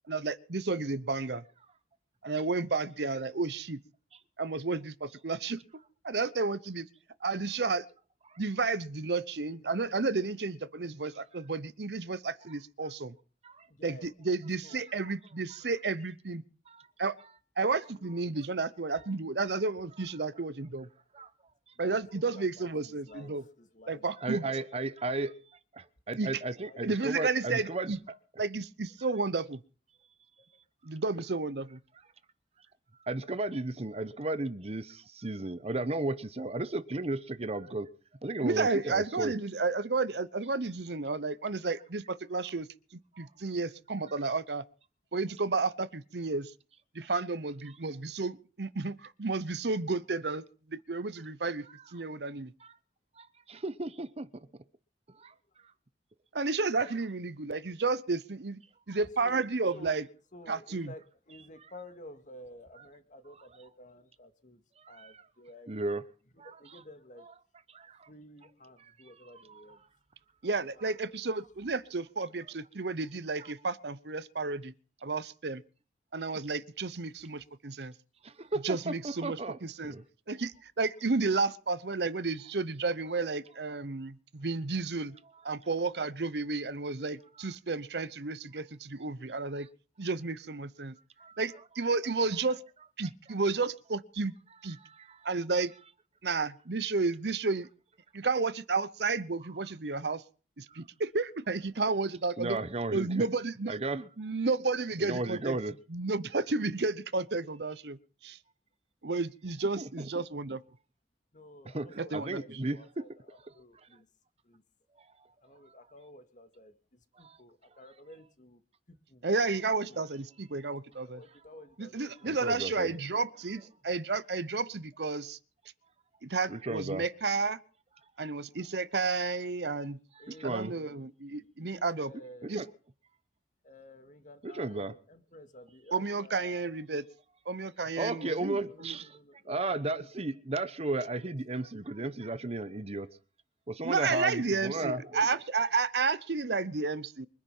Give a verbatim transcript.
And I was like, this song is a banger. And I went back there, I was like, oh shit, I must watch this particular show. And I started watching it. And the show had, the vibes did not change. I know, I know they didn't change Japanese voice actors, but the English voice acting is awesome. Like they, they, they say every they say everything. I, I watched it in English when I actually watched it. That's that's what you should actually watch in dub. But it does, it does make so much sense in dub. Like I I I I I, I, I think I they basically said it, like it's it's so wonderful. The dub is so wonderful. I discovered it this thing. I discovered it this season. I have not watched it now. I just said, let me just check it out because I think it was. I, I, I discovered it. I, I discovered it. I discovered it this season. I was like, when it's like this particular show took fifteen years to come out. I'm like, okay, for it to come back after fifteen years, the fandom must be must be so must be so goated that they were able to revive a fifteen-year-old anime. And the show is actually really good. Like it's just this. It's a parody of like so cartoon. Like, it's a parody of uh, American, adult American cartoons, and they, like, yeah. they give them like free hand to do whatever they want. Yeah, like, like episode was it episode four, episode three, where they did like a Fast and Furious parody about sperm, and I was like, it just makes so much fucking sense. It just makes so much fucking sense. Like, it, like even the last part where like where they showed the driving, where like um Vin Diesel and Paul Walker drove away, and was like two sperms trying to race to get into the ovary, and I was like, it just makes so much sense. Like it was, it was just peak. It was just fucking peak. And it's like, nah, this show is this show. Is, you can't watch it outside, but if you watch it in your house, it's peak. Like you can't watch it outside. No, I can't watch it. Nobody, no, I can't. Nobody will get the context. Nobody will get the context of that show. But it's, it's just, it's just wonderful. No, I think the, I cannot watch it outside. It's people. I can recommend it to. Yeah, you can't watch it outside. It's peak, but you can't watch it outside. This, this, this other show, I dropped it. I dropped. I dropped it because it had it was mecha and it was isekai and Which I don't know. It, it didn't add up. Which, this, uh, Which one's that? Omio Kaien Rebirth. Omio Kaien. Okay, Omio. Ah, that see that show. I hate the M C because the M C is actually an idiot. For someone no, that I like the M C. I, I, I actually like the M C.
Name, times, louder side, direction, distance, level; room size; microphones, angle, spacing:
voice 1, 0.1-1.4 2.2-3.8 4.4-5.6 6.0-6.9 7.2-7.8 8.4-13.1 13.8-16.4 17.0-17.2 17.6-20.9 21.8-23.4 23.9-24.5 26.2-26.4 26.8-28.0 28.4-29.6 30.8-31.8 38.4-42.7 43.2-44.6 45.1-46.5 46.9-51.6 51.9-52.5 56.3-58.6 58.9-60.1 60.5-60.9 70.4-74.7 75.0-75.6 76.1-77.9 78.5-79.9 80.3-85.1 85.4-89.7 90.0-91.0 91.4-92.6 93.0-94.3 94.6-94.8 95.2-95.7 96.2-97.7 98.1-100.2 100.6-102.6 102.9-103.8 104.2-105.6 105.9-108.4 109.0-110.6 111.9-112.6 119.2-121.2 121.8-125.4 126.2-127.6 128.2-130.0 130.4-132.1 132.5-132.6 135.9-137.0 137.5-139.0 143.8-147.3, right 3 dB, 65° right, 0.9 m, -32 dB
voice 2, 9.6-10.3 10.9-11.1 13.7-14.1 14.6-14.8 17.9-18.2 20.9-21.3 21.8-24.7 26.6-26.9 59.2-59.4 59.7-60.0 60.3-65.7 66.4-67.3 68.1-69.8 70.6-71.2 111.3-112.5 112.7-114.1 114.4-114.6 115.4-118.6 118.9-119.6 119.9-120.0 121.0-122.3 130.2-132.6 133.6-136.7 138.2-140.1 141.1-141.2 144.0-144.5 144.8-145.2, left 1 dB, 45° left, 2.0 m, -53 dB
voice 3, 24.2-25.4 25.7-28.2 33.0-37.9 38.2-39.3 43.1-43.3 52.6-52.7 53.2-54.3 55.2-55.3 58.9-59.0 64.8-65.1 65.7-66.0 66.4-66.5 67.7-68.1 69.5-69.6 78.2-80.0 91.2-91.4 94.8-95.2 100.7-100.8 102.4-103.3 103.7-104.1 105.0-105.8 109.8-110.2 111.7-113.0 117.2-117.4 122.2-122.9 126.5-127.0 130.3-130.7 132.4-132.7 134.4-134.9 138.0-139.2 139.5-143.1 143.7-145.2, right 2 dB, 35° right, 0.9 m, -34 dB
24.0 x 10.0 x 5.6 m
head